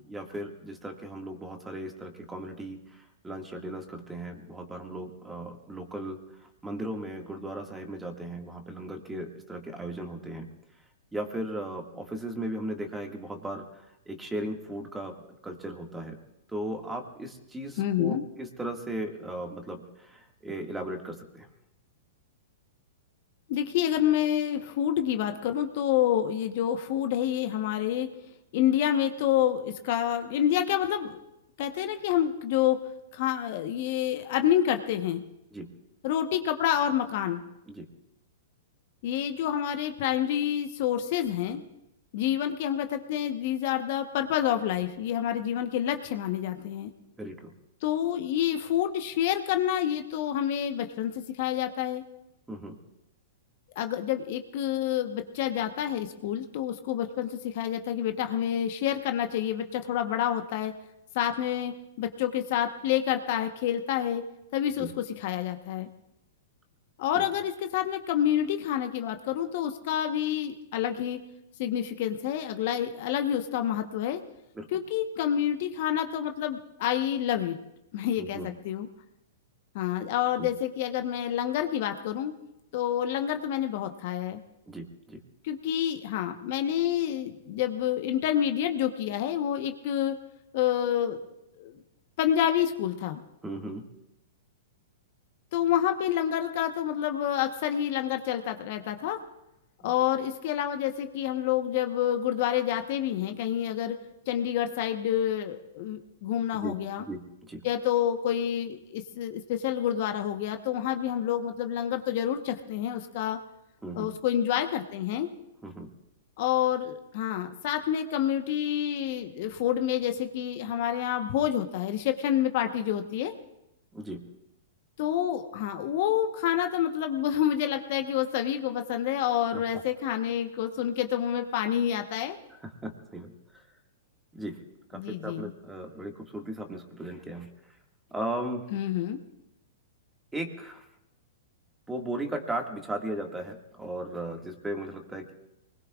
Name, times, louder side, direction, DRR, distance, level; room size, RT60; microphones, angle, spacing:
voice 1, 0.1-6.2 6.6-10.5 11.1-16.2 16.5-21.5 35.5-35.7 37.7-37.9 47.2-47.5 52.5-52.8 64.8-64.9 67.1-67.3 74.6-74.7 78.2-78.5 80.4-80.5 84.7-85.2 93.4-93.8 99.8-99.9 106.6-106.7 107.1-107.2 107.5-107.6 113.8-114.1 115.6-115.9 123.9-124.2 129.5-129.6 132.6-133.6 134.3-134.6 134.9-137.5 138.1-138.6 140.3-140.8 141.9-145.3, right 1 dB, 10° right, 3 dB, 2.0 m, -37 dB
voice 2, 17.8-18.2 23.5-28.1 28.5-31.2 31.6-35.2 36.0-37.4 39.0-41.6 42.1-46.9 47.8-52.0 53.7-60.7 61.1-64.2 64.5-65.9 67.0-71.2 71.6-74.2 74.7-77.6 77.9-78.9 79.7-82.3 82.7-84.4 85.4-90.2 90.5-91.2 91.6-91.7 92.2-93.2 95.5-99.2 99.8-104.0 104.3-107.0 107.6-113.4 113.9-115.3 116.4-123.3 125.0-132.4 134.9-135.5 138.7-139.2, left 10 dB, 55° left, 7 dB, 1.1 m, -28 dB
24.0 x 20.5 x 2.5 m, 0.88 s
hypercardioid pair, 120°, 0 cm